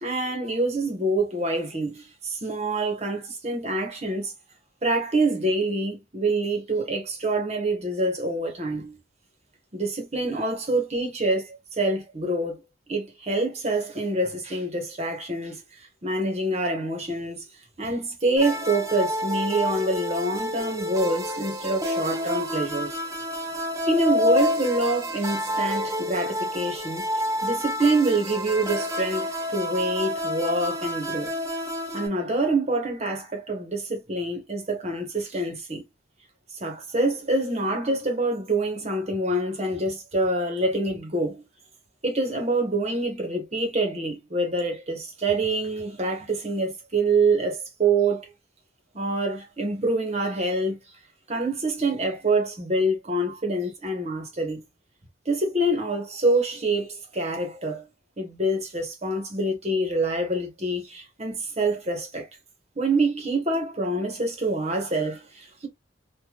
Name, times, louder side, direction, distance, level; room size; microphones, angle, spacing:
voice 1, 0.0-4.3 4.8-9.0 9.7-12.6 12.9-15.6 16.0-17.5 17.8-23.0 23.9-27.1 27.4-31.4 31.9-35.8 36.6-41.4 42.0-48.3 48.9-50.8 51.3-54.6 55.2-57.9 58.2-62.3 62.7-65.7, right 2 dB, 35° right, 1.1 m, -26 dB
sound 1, 18.4-32.1, left 1 dB, 20° right, 0.6 m, -29 dB
3.2 x 2.5 x 2.3 m
head